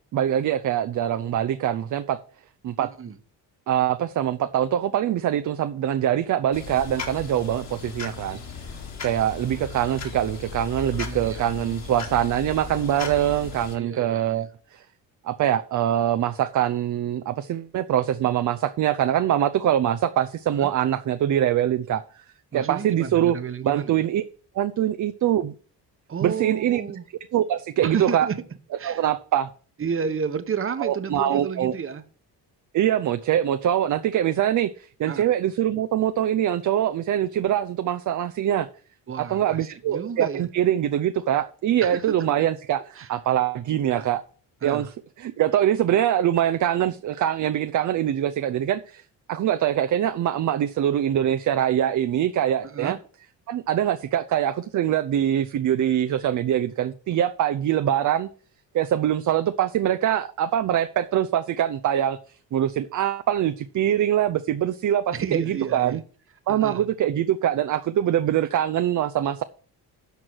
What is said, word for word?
balik lagi ya kayak jarang balikan. Maksudnya empat empat hmm. uh, apa selama empat tahun tuh aku paling bisa dihitung dengan jari Kak balik Kak, dan karena jauh banget posisinya kan. Kayak lebih ke kangen sih Kak, lebih ke kangen, lebih ke kangen suasananya makan bareng, kangen yeah. ke apa ya uh, masakan apa sih namanya proses mama masaknya, karena kan mama tuh kalau masak pasti semua hmm. anaknya tuh direwelin Kak. Kayak maksudnya pasti disuruh bantuin i, bantuin itu, oh. bersihin ini, bersihin itu, pasti kayak gitu Kak. Atau kenapa? Iya iya, berarti ramai oh, tuh dapur gitu ya. Iya, mau cewek, mau cowok. Nanti kayak misalnya nih, yang ah. cewek disuruh motong-motong ini, yang cowok misalnya nyuci beras untuk masak nasinya. Wah, atau enggak habis itu siapin ya. piring gitu-gitu Kak. Iya, itu lumayan sih Kak. Apalagi nih ya Kak. Yang nggak tahu ini sebenarnya lumayan kangen, kangen yang bikin kangen ini juga sih Kak. Jadi kan aku nggak tahu ya Kak, kayaknya emak-emak di seluruh Indonesia Raya ini kayaknya uh-huh. kan ada nggak sih Kak, kayak aku tuh sering lihat di video di sosial media gitu kan, tiap pagi Lebaran kayak sebelum sholat tuh pasti mereka apa merepet terus pasti kan, entah yang ngurusin apa, nyuci piring lah, bersih-bersih lah, pasti kayak gitu kan. Mama aku tuh kayak gitu Kak, dan aku tuh bener-bener kangen masa-masa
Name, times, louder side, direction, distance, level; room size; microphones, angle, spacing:
voice 1, 0.1-2.2 2.6-2.9 3.7-8.4 9.0-14.8 15.2-22.2 22.5-23.4 23.6-24.2 24.6-25.5 26.2-26.8 27.3-28.3 28.8-29.5 30.8-31.7 32.7-34.7 35.0-38.7 39.2-44.2 44.6-44.9 45.2-49.0 49.3-53.0 53.5-58.3 58.7-62.2 62.5-66.0 66.5-69.4, right 11 dB, 50° right, 0.6 m, -23 dB
voice 2, 2.8-3.2 11.0-11.5 13.7-14.5 20.6-20.7 22.5-23.9 26.1-27.0 27.8-28.4 28.8-29.0 29.8-32.0 35.1-35.3 39.1-40.5 41.8-42.2 43.0-43.1 43.9-44.1 44.6-44.8 52.6-53.0 65.1-66.0 66.5-66.9, right 6 dB, 35° right, 1.1 m, -31 dB
sound 1, 6.5-13.8, left 5 dB, 40° left, 2.3 m, -37 dB
12.5 x 4.5 x 6.2 m
cardioid pair, 120°, 40 cm